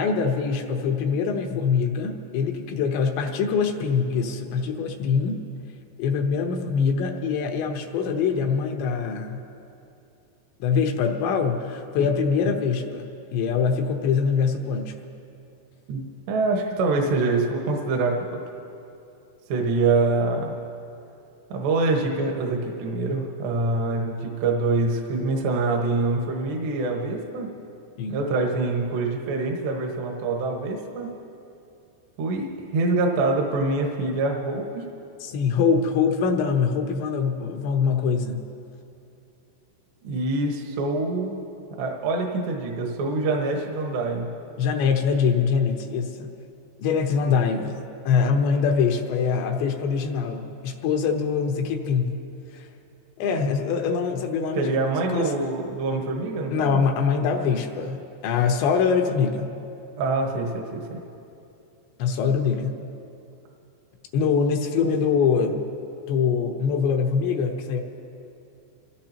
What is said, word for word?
pai da Vespa foi o primeiro Homem-Formiga, ele que criou aquelas partículas P I M, isso, partículas P I M, ele foi o primeiro Homem-Formiga, e, e a esposa dele, a mãe da, da Vespa atual, foi a primeira Vespa, e ela ficou presa no universo quântico. É, acho que talvez seja isso, vou considerar seria... Ah, vou ler as dicas aqui primeiro. A dica dois foi mencionada em Homem-Formiga e a Vespa. Sim. Eu trago em cores diferentes da versão atual da Vespa. Fui resgatada por minha filha Hope. Sim, Hope, Hope Van Damme, Hope Van Damme, alguma coisa. E sou... Olha a quinta dica, sou Janete Van Dyne. Janete, né, Jane? Janet, isso. Janet Van Dyne, a mãe da Vespa, é a Vespa original. Esposa do não sei que Pim. É, eu não sabia o nome. Quer a mãe do, do Homem-Formiga? Não, a mãe da Vespa. A sogra da Homem-Formiga. Ah, sim, sim, sim, sim. A sogra dele. No, nesse filme do, do Novo Homem-Formiga, que saiu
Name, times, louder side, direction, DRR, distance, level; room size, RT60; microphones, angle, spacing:
voice 1, 0.0-5.4 6.0-9.4 10.6-14.9 28.0-28.2 35.2-38.4 44.6-46.3 46.8-47.7 48.1-52.2 52.5-52.7 53.2-54.7 55.1-55.3 56.5-59.5 62.0-62.8 64.1-65.6 66.1-67.8, left 6 dB, 75° left, 3 dB, 3.1 m, -23 dB
voice 2, 15.9-18.2 19.5-20.5 21.5-27.5 28.1-31.1 32.2-34.8 40.0-41.4 41.8-44.3 54.5-56.8 60.0-61.0, right 3 dB, 70° right, 0 dB, 3.4 m, -25 dB
27.5 x 16.5 x 2.9 m, 2.6 s
omnidirectional pair, 5.3 m